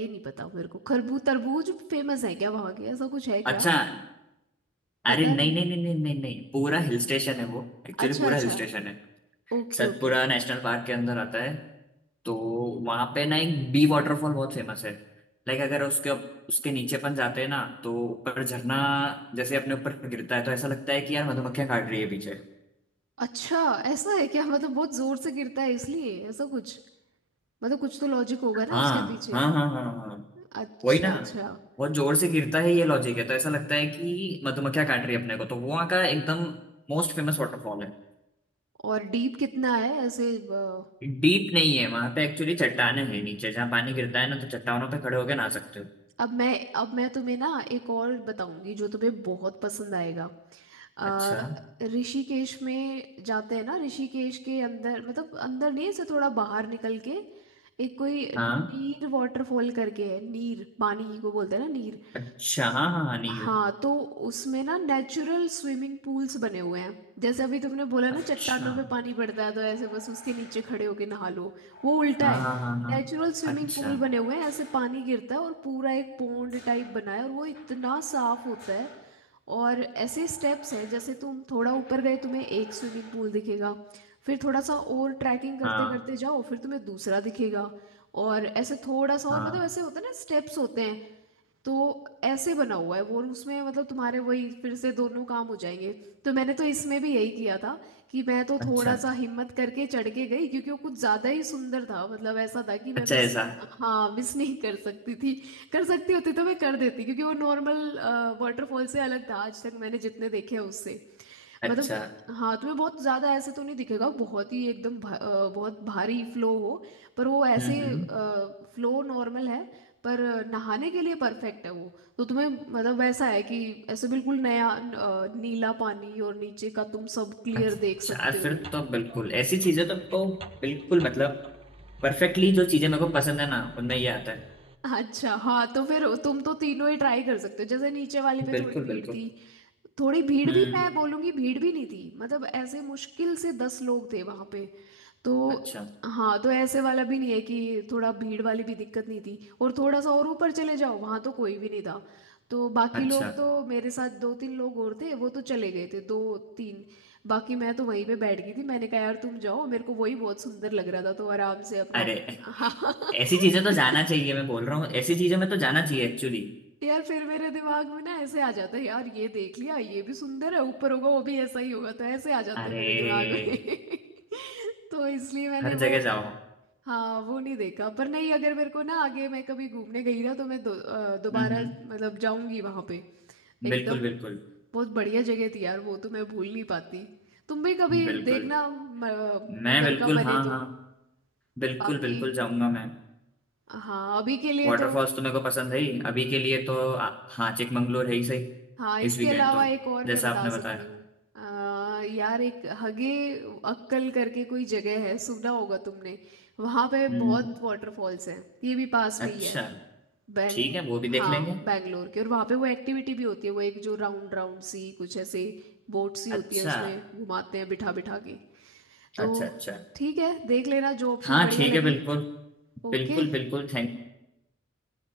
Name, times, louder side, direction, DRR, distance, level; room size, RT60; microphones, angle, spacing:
voice 1, 0.0-3.7 5.1-5.5 8.0-8.7 9.5-10.2 23.2-26.8 27.6-29.5 30.4-31.6 38.8-40.9 46.2-51.4 51.8-62.2 63.3-72.4 72.9-91.0 91.6-91.9 92.2-95.9 96.2-103.2 103.8-111.9 112.3-121.9 122.2-128.6 134.8-139.6 140.0-145.6 146.0-162.1 162.4-163.5 166.8-173.8 174.3-176.0 176.9-183.0 183.3-184.0 184.7-187.1 187.5-190.6 191.8-192.3 193.7-195.0 198.8-201.0 201.3-209.6 210.3-210.6 211.2-219.5 219.9-221.9 222.8-223.3, right 4 dB, 80° right, 7 dB, 1.0 m, -29 dB
voice 2, 3.4-4.0 5.0-9.0 9.7-11.6 12.2-15.0 15.5-22.4 28.7-30.2 30.8-31.3 31.8-36.6 36.9-37.9 41.0-45.9 51.2-51.5 58.3-58.7 62.1-63.5 68.4-68.8 72.2-73.0 73.4-74.0 85.6-86.0 89.3-89.6 98.6-99.0 103.1-103.6 111.6-112.1 117.6-118.0 127.5-127.6 128.0-131.4 132.0-134.4 138.5-139.2 140.4-140.7 145.7-145.9 152.9-153.3 161.9-162.7 163.1-166.5 172.6-173.5 175.6-176.3 181.3-181.7 183.6-184.4 187.9-188.5 189.5-190.7 191.6-193.0 194.6-198.5 199.0-199.6 200.0-200.8 207.1-207.5 209.2-209.7 210.5-211.6 216.3-216.9 219.2-219.8 221.2-222.3 222.9-223.9, equal, 5° left, 7 dB, 1.4 m, -27 dB
sound 1, 68.2-68.5 69.1-70.6 71.7-72.7 73.3-74.8 76.1-76.9 77.4-79.0 80.0-81.0 81.6-83.2 84.5-84.8, left 1 dB, 45° left, 6.0 m, -48 dB
sound 2, 127.5-134.8, right 2 dB, 25° right, 1.5 m, -48 dB
28.5 x 18.5 x 7.3 m, 0.88 s
head